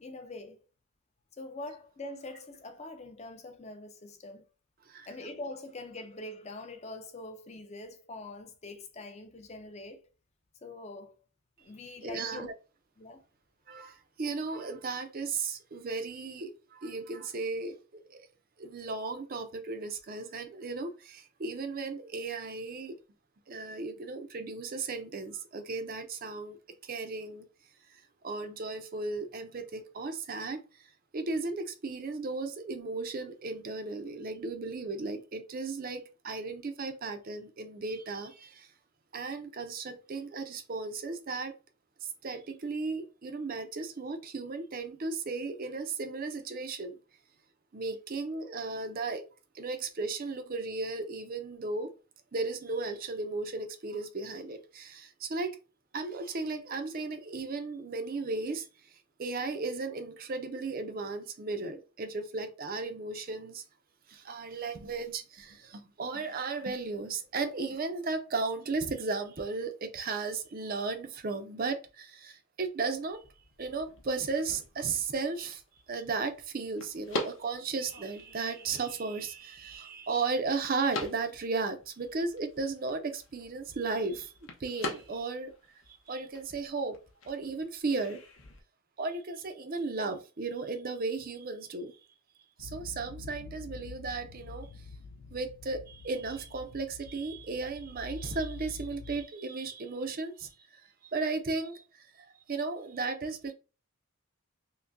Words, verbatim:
in a way. So what then sets us apart in terms of nervous system? I mean, it also can get breakdown. It also freezes, fawns, takes time to generate. So we like Yeah. you, yeah. You know, that is very, you can say, long topic to discuss. And, you know, even when A I, uh, you know, produce a sentence, okay, that sound caring or joyful, empathic, or sad, it isn't experience those emotion internally. Like, do you believe it? Like, it is like identify pattern in data and constructing a responses that statically, you know, matches what human tend to say in a similar situation, making uh, the you know expression look real even though there is no actual emotion experience behind it. So like, I'm not saying, like, I'm saying like even many ways AI is an incredibly advanced mirror. It reflects our emotions, our language, or our values, and even the countless example it has learned from. But it does not, you know possess a self uh, that feels, you know a consciousness that suffers, or a heart that reacts, because it does not experience life, pain, or or you can say hope, or even fear, or you can say even love, you know in the way humans do. So some scientists believe that, you know with uh, enough complexity, AI might someday simulate emo- emotions. But I think, you know that is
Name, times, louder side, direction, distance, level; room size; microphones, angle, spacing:
voice 1, 0.0-0.6 1.4-4.5 5.1-10.1 10.6-11.1 11.6-12.5 13.0-13.2, left 2 dB, 30° left, 0.5 m, -44 dB
voice 2, 12.0-12.5 13.7-18.2 18.6-23.0 23.5-26.6 26.8-27.5 27.9-30.8 31.1-38.7 39.1-41.5 42.0-47.0 47.7-49.3 49.5-51.9 52.3-55.6 55.9-58.9 59.2-63.6 64.1-73.2 73.6-75.6 75.9-84.3 84.6-85.5 85.9-87.0 87.3-88.2 89.0-92.0 92.6-94.7 95.3-103.5, right 3 dB, 40° right, 0.5 m, -35 dB
sound 1, 73.1-88.6, left 2 dB, 60° left, 0.8 m, -45 dB
sound 2, 92.6-99.2, left 3 dB, 85° left, 0.4 m, -46 dB
5.7 x 2.2 x 2.6 m
head